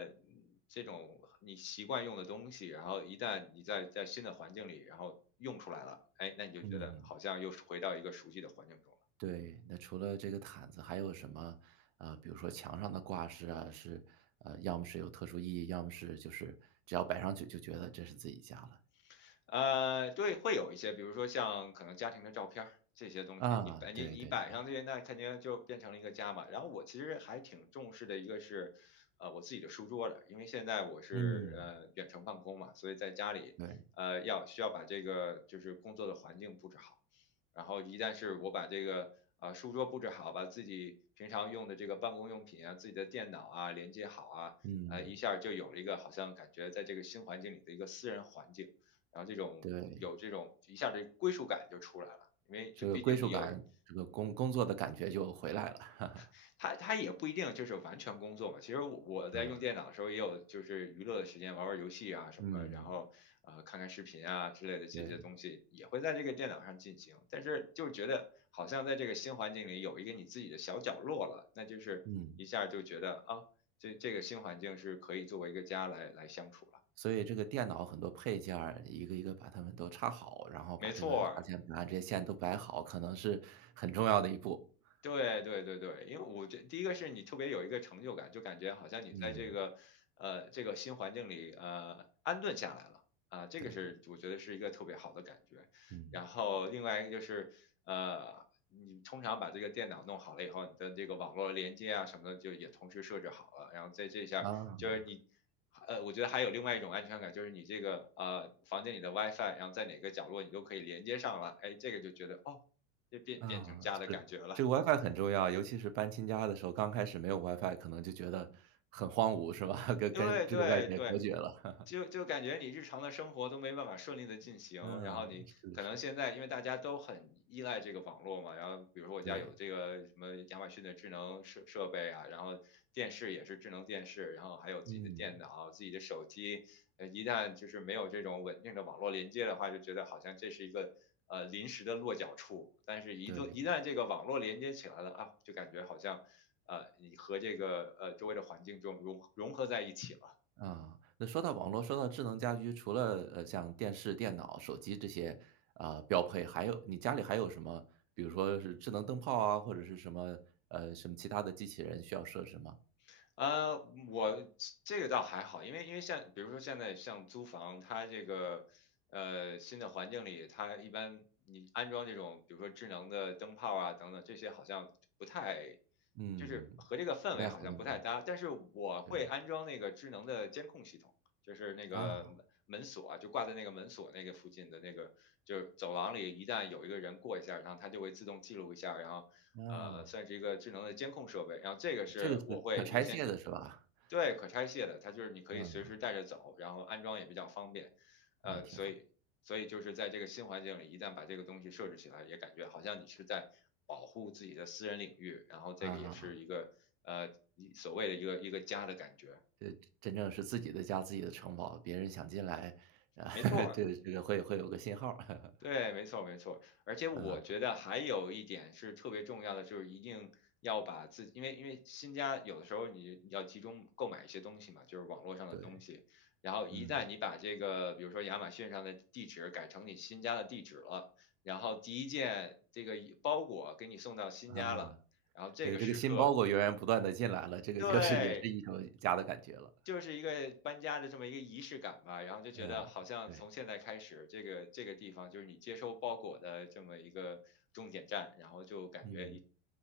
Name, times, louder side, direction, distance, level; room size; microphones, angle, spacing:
voice 1, 0.0-8.9 19.0-23.4 23.8-33.5 34.0-36.9 37.6-39.1 39.4-44.5 44.9-48.7 49.1-49.7 50.0-52.2 52.5-53.5 56.2-68.2 68.5-72.0 72.4-73.4 73.8-76.6 80.8-81.4 85.0-93.0 93.3-98.4 98.7-104.4 104.8-105.2 105.7-112.6 113.1-114.6 120.1-121.1 121.9-140.9 141.3-150.3 163.1-168.8 169.1-171.2 171.5-174.9 175.2-175.8 176.4-181.0 181.5-182.3 182.7-193.2 194.1-199.0 199.5-203.4 203.9-206.7 207.0-207.3 207.6-209.4 213.3-213.7 215.6-220.3 220.6-231.0 231.4-234.9 235.3-236.3 237.8-238.4 239.9-247.4 247.7-249.4, left 6 dB, 35° left, 0.4 m, -41 dB
voice 2, 6.6-7.1 9.2-11.7 12.0-14.0 14.4-16.5 16.9-18.7 23.4-24.3 31.1-31.7 33.6-33.8 44.6-45.1 49.6-50.0 52.8-53.6 53.9-56.2 59.3-59.5 62.4-62.9 64.9-65.1 72.1-72.4 77.0-81.2 81.5-84.6 89.1-89.5 93.6-93.7 95.9-96.2 104.4-104.8 113.4-114.2 114.6-118.7 118.9-121.8 124.8-125.3 125.6-125.8 129.2-129.4 134.9-135.3 143.3-143.6 150.6-157.8 158.2-160.4 160.7-162.8 176.2-176.7 177.4-177.8 179.1-179.2 181.9-182.2 189.6-190.0 192.2-193.8 195.5-195.9 198.5-198.6 205.8-206.3 209.6-209.8 210.0-212.9 213.2-215.4 217.2-217.4 225.5-225.7 226.7-226.9 234.5-234.9 235.6-239.7 242.6-242.8 243.3-243.4 249.0-249.4, right 11 dB, 55° right, 0.4 m, -38 dB
2.6 x 2.6 x 4.0 m
supercardioid pair, 110°, 33 cm